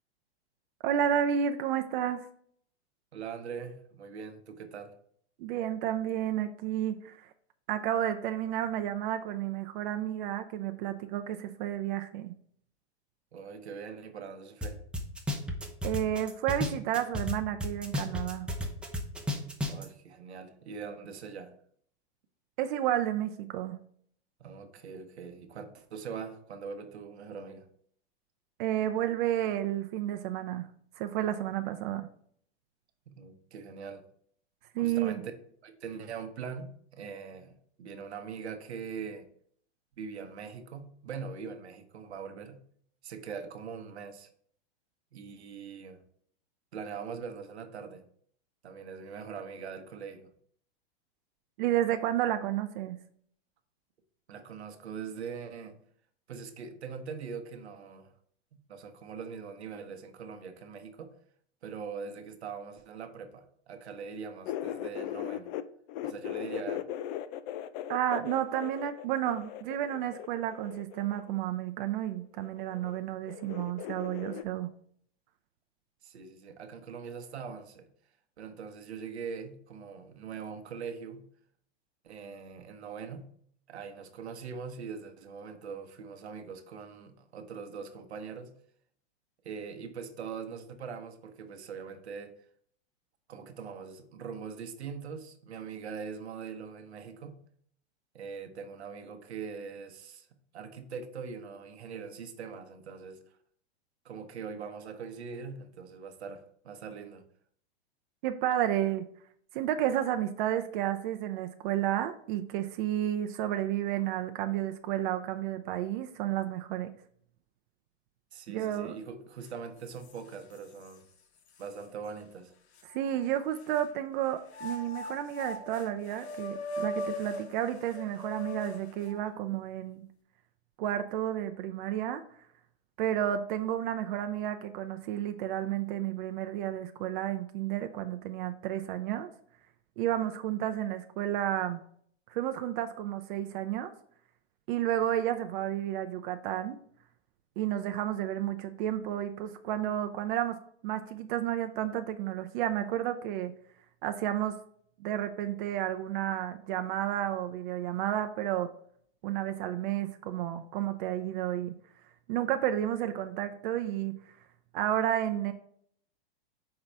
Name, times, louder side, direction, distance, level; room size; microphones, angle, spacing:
voice 1, 0.8-2.2 5.4-7.3 7.7-12.3 15.8-18.5 22.6-23.8 28.6-30.7 31.0-32.1 34.7-35.2 51.6-53.0 67.9-74.7 108.2-109.0 109.5-116.9 118.5-119.0 122.9-130.0 130.8-132.2 133.0-139.3 140.0-141.8 142.3-143.9 144.7-146.8 147.6-150.6 150.8-153.5 154.0-154.6 155.0-158.7 159.2-161.7 162.3-164.2 164.7-165.5, right 11 dB, 50° right, 0.6 m, -31 dB
voice 2, 3.1-5.0 13.3-14.8 19.6-21.5 24.4-27.7 33.1-34.1 34.8-35.3 35.6-39.3 40.0-42.6 43.0-44.3 45.1-46.0 46.7-48.0 48.6-50.3 54.3-55.8 56.3-58.1 58.5-61.1 61.6-65.5 66.0-66.9 76.0-77.9 78.4-81.3 82.0-83.3 83.7-88.5 89.4-92.4 93.3-97.4 98.1-100.3 100.5-103.2 104.0-107.3 118.3-121.1 121.6-122.5, right 6 dB, 85° right, 1.0 m, -42 dB
sound 1, 14.6-14.7 14.9-17.3 17.6-19.8, left 1 dB, 5° right, 0.7 m, -32 dB
sound 2, 64.5-65.6 65.9-71.4 72.4-73.0 73.3-74.4, left 11 dB, 45° left, 0.4 m, -38 dB
sound 3, 119.4-119.5 120.0-120.9 121.6-121.7 122.8-123.9 124.5-129.4, left 1 dB, 85° left, 1.0 m, -40 dB
5.5 x 3.9 x 4.4 m
hypercardioid pair, 125°, 32 cm